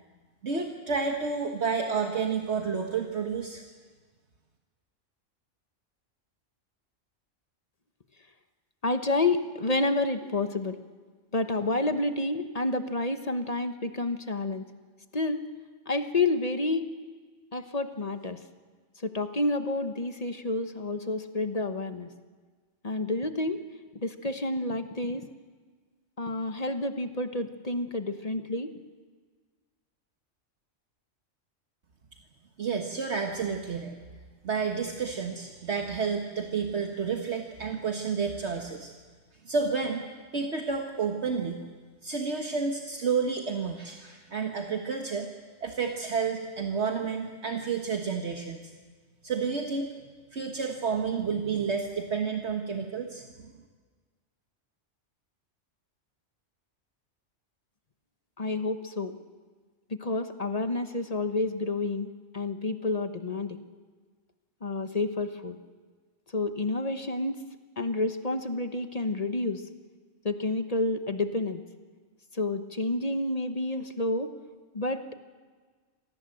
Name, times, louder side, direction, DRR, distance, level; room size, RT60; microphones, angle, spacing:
voice 1, 0.4-3.6 32.6-34.0 34.4-38.9 39.5-40.1 40.3-41.6 42.0-45.3 45.6-48.7 49.2-49.9 50.3-53.3, right 5 dB, 60° right, 2 dB, 1.7 m, -30 dB
voice 2, 8.8-10.8 11.3-14.7 15.1-15.4 15.9-16.9 17.5-18.4 19.0-22.1 22.8-23.6 24.0-25.3 26.2-28.7 58.4-59.1 60.0-62.1 62.3-63.6 64.6-65.6 66.3-67.4 67.8-69.6 70.2-71.6 72.3-74.3 74.7-75.0, left 2 dB, 30° left, 8 dB, 1.1 m, -29 dB
26.0 x 18.0 x 7.8 m, 1.5 s
omnidirectional pair, 1.3 m